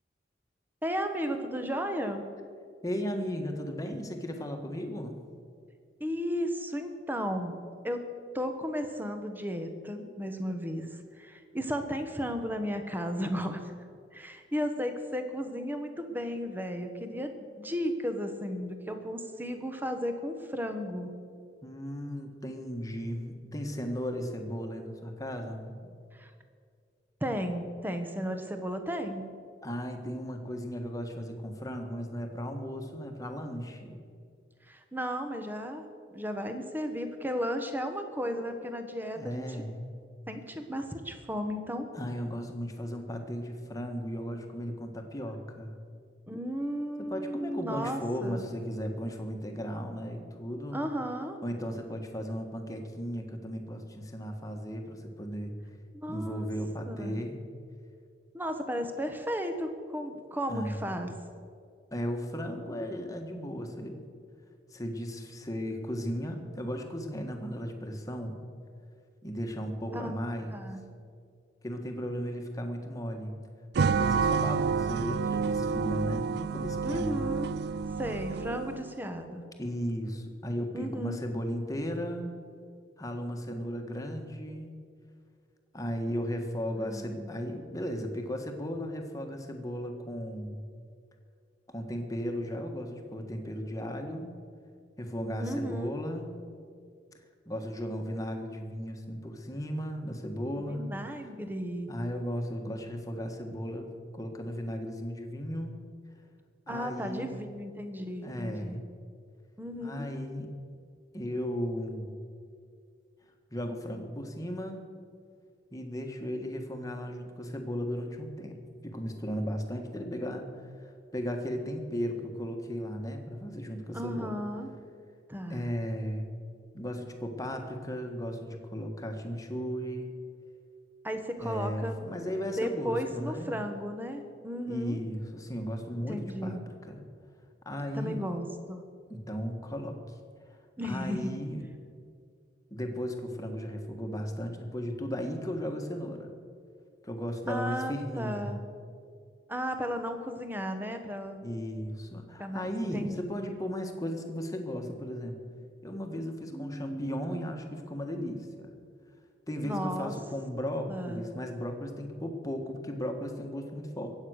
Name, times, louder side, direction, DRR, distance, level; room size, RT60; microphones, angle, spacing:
voice 1, 0.8-2.3 6.0-7.6 7.8-8.1 8.3-10.9 11.2-13.6 14.1-21.1 26.1-26.3 27.2-29.3 34.7-39.6 40.3-41.9 46.3-48.4 50.7-51.4 55.9-56.5 56.9-57.2 58.3-61.1 69.9-70.1 70.5-70.8 76.8-77.6 78.0-79.4 80.7-81.2 86.8-87.3 95.4-95.9 100.7-101.9 106.7-108.8 109.6-110.0 123.9-124.7 125.3-125.6 131.0-132.0 132.5-135.0 136.1-136.6 137.9-138.8 140.8-141.4 147.5-148.6 149.5-151.5 152.4-153.2 156.5-157.4 159.6-160.1 160.9-161.2, equal, 10° right, 6 dB, 1.2 m, -34 dB
voice 2, 2.8-5.2 21.6-25.9 29.6-34.1 39.1-39.8 41.9-45.8 47.0-50.8 51.4-55.5 56.1-57.4 60.5-60.8 61.9-64.0 64.7-68.4 69.2-70.6 71.6-73.3 73.8-77.2 79.6-82.4 83.0-84.7 85.7-90.6 91.7-94.4 95.0-96.4 97.4-100.9 101.9-105.8 106.7-107.5 108.2-108.8 109.8-110.5 111.1-112.1 113.5-114.9 115.7-118.6 118.8-120.5 120.8-124.3 125.5-126.3 126.7-130.2 131.4-133.6 134.7-137.0 137.6-138.2 139.1-140.0 140.8-141.6 142.7-146.3 147.0-148.6 151.4-155.4 155.8-158.7 159.5-164.1, equal, 20° left, 3 dB, 1.6 m, -35 dB
sound 1, 73.7-78.9, right 5 dB, 60° right, 0.4 m, -29 dB
22.5 x 8.8 x 6.4 m, 2.3 s
head